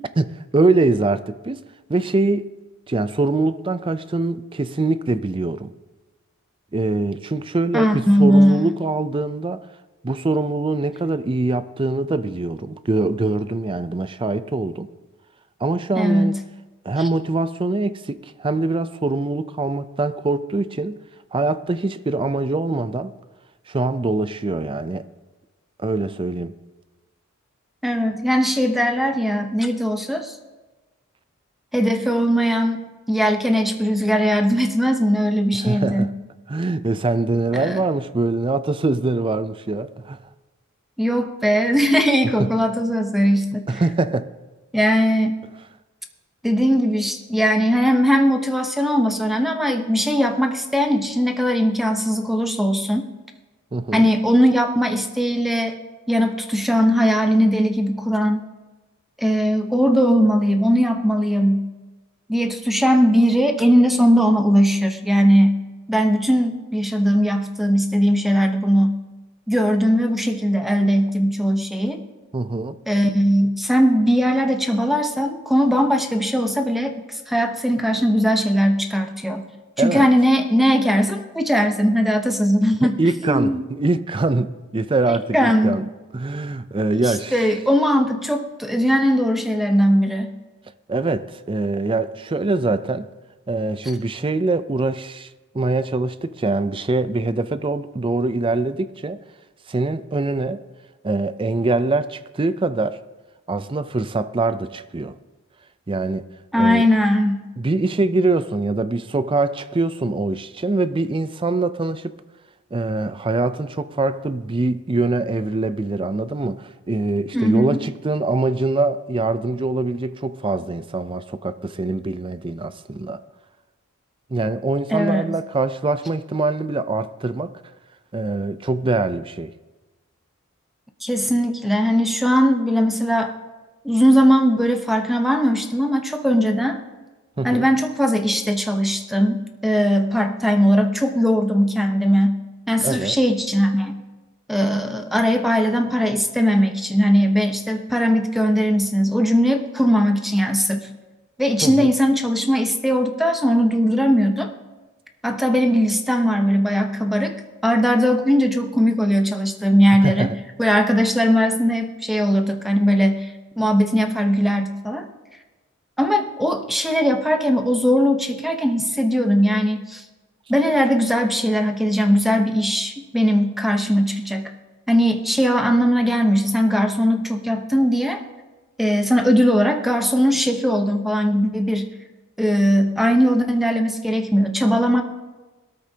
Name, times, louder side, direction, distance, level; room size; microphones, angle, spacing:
voice 1, 0.2-1.6 1.9-2.5 2.9-5.7 6.7-9.7 10.0-14.9 15.6-16.3 16.8-21.0 21.3-23.1 23.7-25.0 25.8-26.5 35.6-36.1 36.5-40.2 42.4-42.5 43.7-44.3 53.7-54.1 72.3-72.8 79.8-80.1 82.8-85.9 86.1-87.4 90.9-93.1 93.5-95.3 95.5-99.2 99.7-100.6 101.0-103.0 103.5-105.1 105.9-106.2 106.5-106.9 107.6-112.1 112.7-123.2 124.3-127.5 128.1-129.5 137.4-137.7 142.8-143.2 151.6-151.9 160.0-160.4, right 2 dB, 25° right, 0.4 m, -23 dB
voice 2, 7.7-8.6 16.0-16.3 27.8-30.4 31.7-36.1 37.5-37.8 41.0-43.7 44.7-45.3 46.4-53.1 53.9-55.8 56.1-58.4 59.2-61.7 62.3-65.6 65.9-69.0 69.5-72.0 72.9-79.5 79.8-83.6 85.3-85.8 87.0-90.3 106.5-107.4 117.3-117.8 124.9-125.3 131.0-133.3 133.8-136.8 137.4-142.4 142.7-144.0 144.5-150.9 151.4-154.5 155.2-157.3 157.6-160.3 160.6-165.1 166.0-170.0 170.5-174.5 174.9-178.2 178.8-181.9 182.4-185.0, equal, ahead, 0.8 m, -19 dB
20.5 x 13.5 x 2.8 m
head